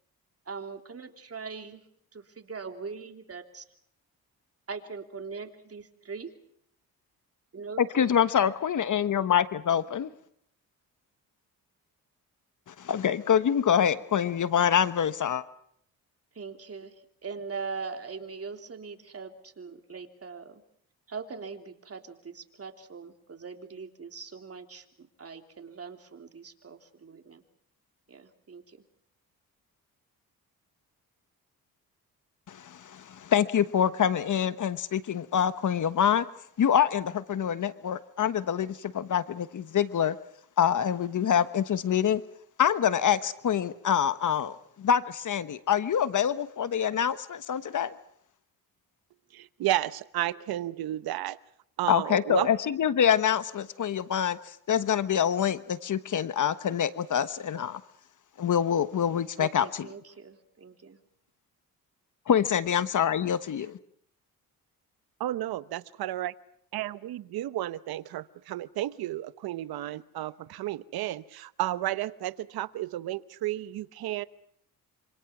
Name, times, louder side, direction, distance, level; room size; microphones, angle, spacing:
voice 1, 0.4-1.8 2.1-3.6 4.7-6.3 7.5-8.1 16.3-16.9 17.2-20.6 21.1-27.4 28.1-28.8 57.5-57.6 59.4-61.0, right 5 dB, 40° right, 3.3 m, -41 dB
voice 2, 7.8-10.1 12.8-15.4 32.5-32.6 32.9-36.2 36.6-40.1 40.6-42.2 42.6-47.9 51.9-54.4 54.7-57.8 58.4-59.6 62.3-63.7, left 8 dB, 55° left, 1.2 m, -25 dB
voice 3, 49.3-51.4 51.8-52.5 65.2-66.3 66.7-74.3, right 14 dB, 80° right, 1.0 m, -32 dB
26.5 x 26.0 x 6.1 m
cardioid pair, 70°, 36 cm